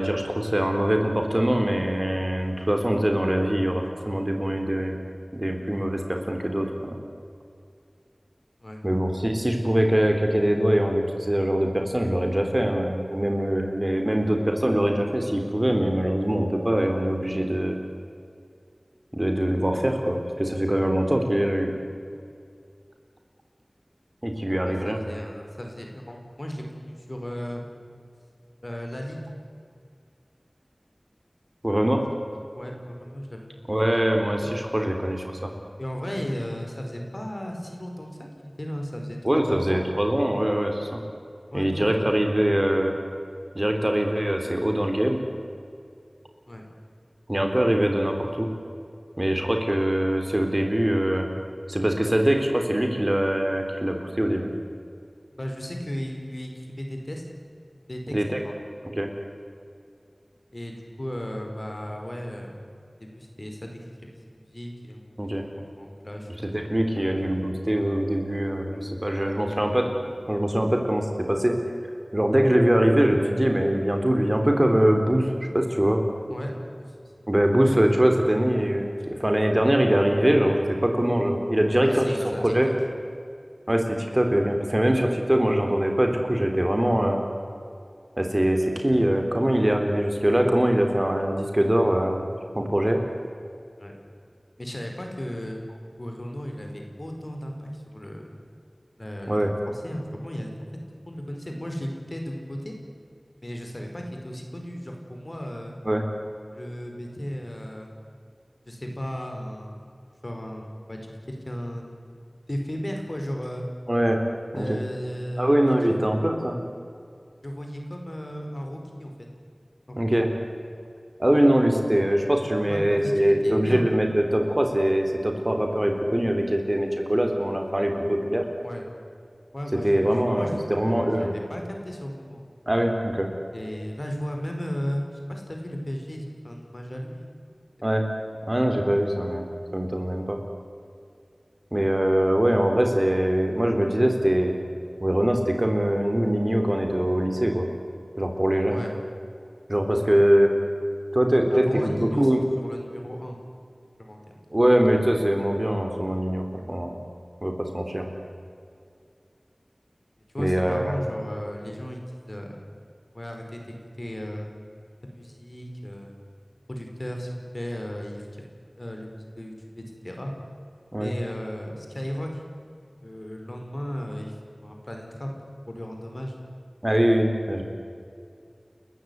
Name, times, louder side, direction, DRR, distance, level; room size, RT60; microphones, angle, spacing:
voice 1, 0.0-5.0 5.3-7.0 8.8-17.8 19.1-21.7 24.2-25.0 31.6-32.0 33.7-35.5 39.2-41.0 41.5-42.9 43.5-45.2 47.3-48.5 49.2-51.3 51.7-54.5 58.1-58.4 59.0-59.1 65.2-65.4 66.4-69.9 70.3-71.5 72.1-76.0 77.3-82.7 83.7-87.2 88.2-92.2 92.5-93.0 99.3-99.5 105.8-106.0 113.9-114.2 114.5-114.8 115.4-116.6 120.0-120.3 121.2-128.5 129.8-131.4 132.7-133.3 137.8-138.1 138.5-139.5 139.7-140.4 141.7-144.5 145.0-147.7 148.2-148.8 149.7-150.5 151.1-152.4 154.5-157.0 157.4-158.1 160.4-161.0 170.9-171.1 176.8-177.6, right 1 dB, 30° right, 3 dB, 4.1 m, -23 dB
voice 2, 24.7-27.7 28.6-29.2 32.5-33.5 34.4-34.5 35.8-39.8 41.5-42.3 46.5-46.6 55.3-57.2 57.9-58.1 58.4-58.5 60.5-62.6 63.0-63.8 64.2-65.3 65.6-66.3 76.3-77.1 81.8-82.7 93.8-93.9 94.6-95.6 96.0-98.4 99.0-100.5 100.9-102.7 103.4-105.8 106.5-107.9 108.7-109.8 110.2-111.9 112.5-113.6 114.5-115.9 117.4-119.3 119.9-120.1 122.7-123.9 128.6-128.8 129.5-132.5 133.5-137.5 148.7-148.9 151.5-152.3 152.5-153.4 154.0-154.6 160.3-162.6 163.1-163.6 164.0-164.5 165.0-166.1 166.7-168.3 168.8-170.3 171.0-172.4 173.0-174.3 174.6-175.3 175.6-176.3, equal, 45° left, 2 dB, 4.9 m, -35 dB
29.5 x 15.0 x 9.6 m, 2.3 s
wide cardioid pair, 40°, 0 cm